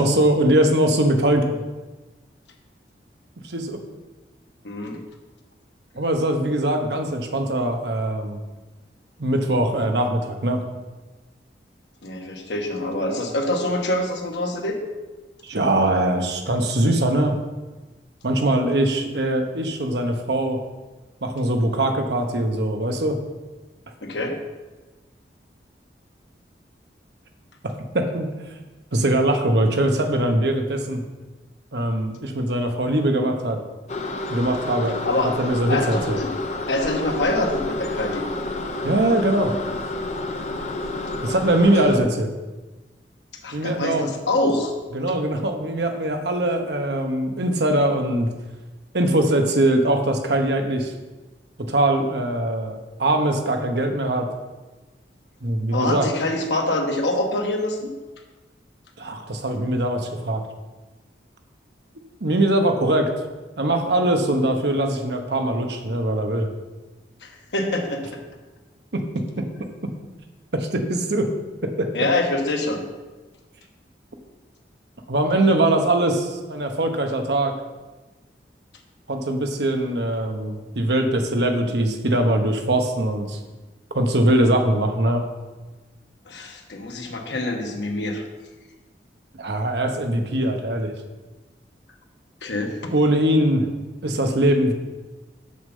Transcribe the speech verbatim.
Så, det som også blir Verstehst du? Mhm. Aber es ist, wie gesagt, ein ganz entspannter äh, Mittwochnachmittag, äh, ne? Ja, ich verstehe schon, aber ist das öfters so mit Travis, dass man sowas erlebt? Ja, er ist ganz süßer, ne? Manchmal ich, er, ich und seine Frau machen so Bukake-Party und so, weißt du? Okay. Bist du gerade lachen, weil Travis hat mir dann währenddessen ähm, ich mit seiner Frau Liebe gemacht, hat, gemacht habe, aber hat er mir so Witze erzählt. Er ist ja nicht mehr verheiratet mit der Kylie. Ja, genau. Das hat mir Mimi alles erzählt. Ach, der weiß das auch? Genau, genau. Mimi hat mir alle ähm, Insider und Infos erzählt, auch dass Kylie eigentlich total äh, arm ist, gar kein Geld mehr hat. Wie aber gesagt, hat sich Kylies Vater nicht auch operieren lassen? Ach, das habe ich Mimi damals gefragt. Mimi ist einfach korrekt. Er macht alles und dafür lasse ich ihn ein paar Mal lutschen, ne, weil er will. Verstehst du? Ja, ich verstehe schon. Aber am Ende war das alles ein erfolgreicher Tag. Konnte ein bisschen äh, die Welt der Celebrities wieder mal durchforsten und konnte so wilde Sachen machen, ne? Den muss ich mal kennenlernen, diesen Mimir. Ja, er ist M V P, halt, ehrlich. Okay. Ohne ihn ist das Leben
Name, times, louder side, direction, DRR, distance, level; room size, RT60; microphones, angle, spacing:
voice 1, 0.0-1.6 3.4-3.8 5.9-8.4 9.2-10.6 15.4-17.4 18.2-20.6 21.2-23.2 27.6-28.3 28.9-31.1 31.7-33.6 34.3-35.0 35.4-36.2 38.8-39.6 41.2-42.3 43.5-44.1 44.9-48.4 48.9-50.9 51.6-54.3 55.4-56.1 59.0-60.4 62.2-63.1 63.6-66.5 68.9-69.5 69.8-69.9 70.5-71.3 71.6-71.9 75.1-77.5 79.1-83.4 83.9-85.3 89.3-90.9 92.9-93.7 94.0-94.7, right 1 dB, 75° right, 5 dB, 1.0 m, -22 dB
voice 2, 4.6-5.0 12.0-14.8 24.0-24.4 35.0-35.4 35.7-36.3 36.7-38.3 43.4-44.7 55.7-57.9 67.2-68.1 71.9-72.8 86.3-88.2 92.4-92.9, left 2 dB, 80° left, 3 dB, 1.2 m, -25 dB
sound 1, 33.9-42.0, left 2 dB, 40° left, 0.7 m, -29 dB
6.7 x 6.6 x 5.4 m, 1.2 s
head